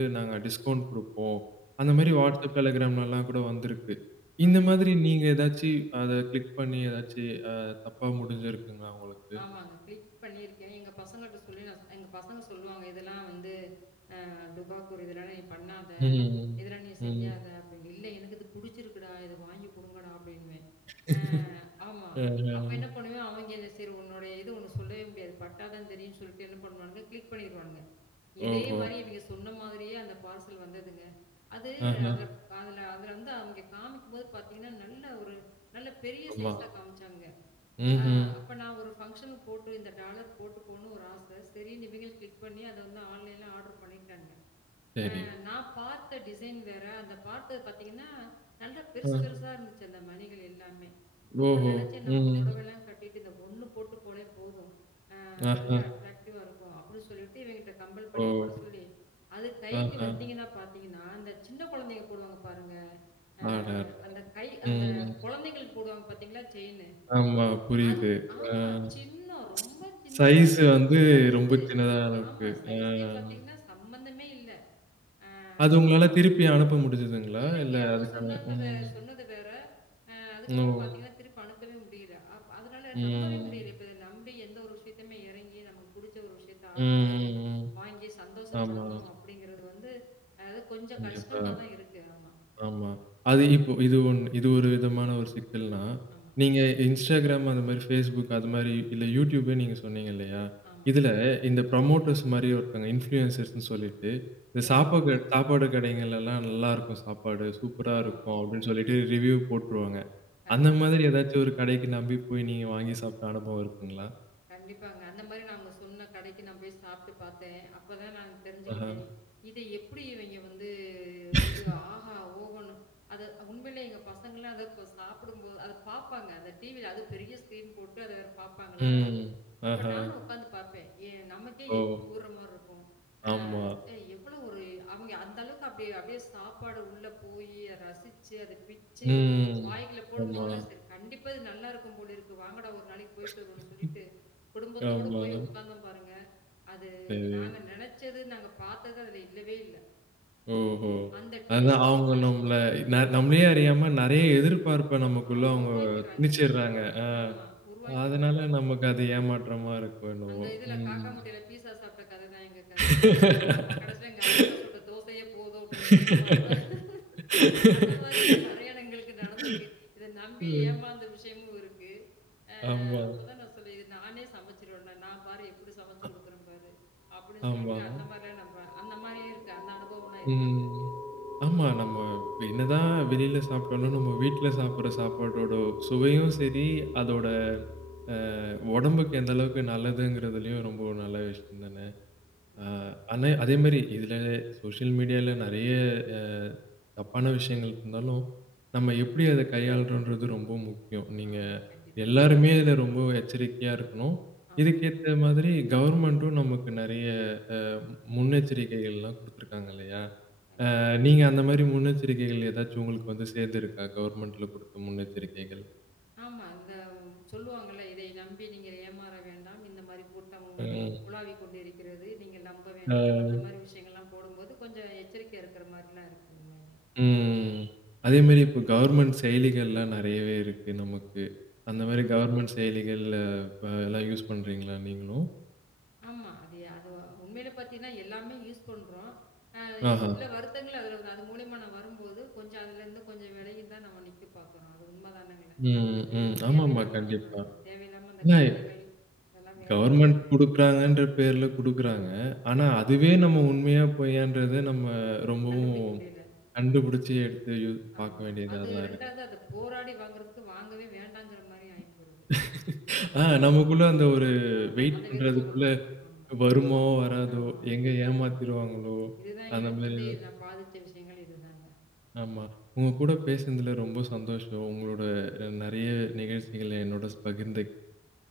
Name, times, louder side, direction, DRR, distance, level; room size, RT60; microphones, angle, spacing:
voice 1, 0.0-1.4 1.8-4.0 4.4-7.7 8.0-9.4 16.0-16.6 17.0-17.3 21.1-21.4 22.2-22.8 28.4-28.9 31.8-32.2 36.4-36.6 37.8-38.3 45.0-45.2 49.0-49.3 51.3-52.5 55.4-55.8 58.1-58.5 59.7-60.2 63.4-63.8 64.6-65.1 67.1-68.9 70.2-73.4 75.6-78.9 80.5-80.9 82.9-83.6 86.8-87.7 88.5-89.0 91.0-91.6 92.6-93.0 93.2-96.0 96.4-100.5 100.9-104.2 104.5-110.0 110.5-114.1 118.7-119.0 121.3-121.6 128.8-129.3 129.6-130.1 131.7-132.0 133.2-133.8 139.0-139.7 140.2-140.6 143.2-143.3 144.8-145.5 147.1-147.5 150.5-151.1 151.5-157.3 157.8-161.2 162.8-163.8 164.2-164.5 165.7-166.6 167.3-168.4 169.4-169.6 170.4-170.8 172.6-173.2 177.4-178.0 180.2-180.9 181.4-187.6 188.1-191.9 192.6-196.6 197.0-198.2 198.7-201.6 202.0-204.2 204.6-210.1 210.6-214.5 214.7-215.6 220.6-221.0 222.9-223.4 227.0-227.7 228.0-231.3 231.7-235.3 239.8-240.1 245.6-247.5 248.2-248.5 249.7-256.0 256.5-258.9 262.3-262.6 262.9-265.8 266.3-269.1 269.5-270.2 272.1-272.5 272.8-277.7, right 1 dB, 40° right, 7 dB, 1.3 m, -26 dB
voice 2, 1.8-2.2 4.4-4.7 9.3-13.7 14.1-16.2 16.6-20.6 21.1-22.2 22.5-27.9 28.4-31.1 31.5-35.4 35.7-37.3 37.9-44.4 45.0-48.3 48.6-50.9 51.5-54.7 55.1-58.9 59.3-63.0 63.4-67.0 67.8-70.6 71.1-71.7 72.2-74.6 75.2-75.7 77.4-79.7 80.1-87.3 87.7-90.0 90.4-92.4 96.1-96.4 100.6-100.9 104.6-105.0 107.8-108.5 110.4-110.9 114.5-119.1 119.4-122.8 123.1-129.1 129.6-132.9 133.2-139.2 139.6-144.1 144.5-146.3 146.7-149.8 151.1-152.0 155.3-156.4 157.1-158.4 160.3-163.0 163.4-167.0 167.7-169.7 170.0-172.0 172.5-176.7 177.1-180.7 187.1-187.6 192.5-193.0 201.2-202.3 204.5-204.8 210.5-210.9 216.2-220.7 221.0-226.8 231.7-232.1 236.0-239.2 239.5-245.6 246.1-248.9 249.3-250.1 255.5-256.3 257.9-262.3 263.0-263.4 264.5-266.3 267.3-267.9 268.2-268.7 269.2-271.7, left 1 dB, 50° left, 6 dB, 3.9 m, -44 dB
sound 1, 177.5-191.9, left 4 dB, 30° left, 2.5 m, -40 dB
19.5 x 16.0 x 9.6 m, 0.86 s
head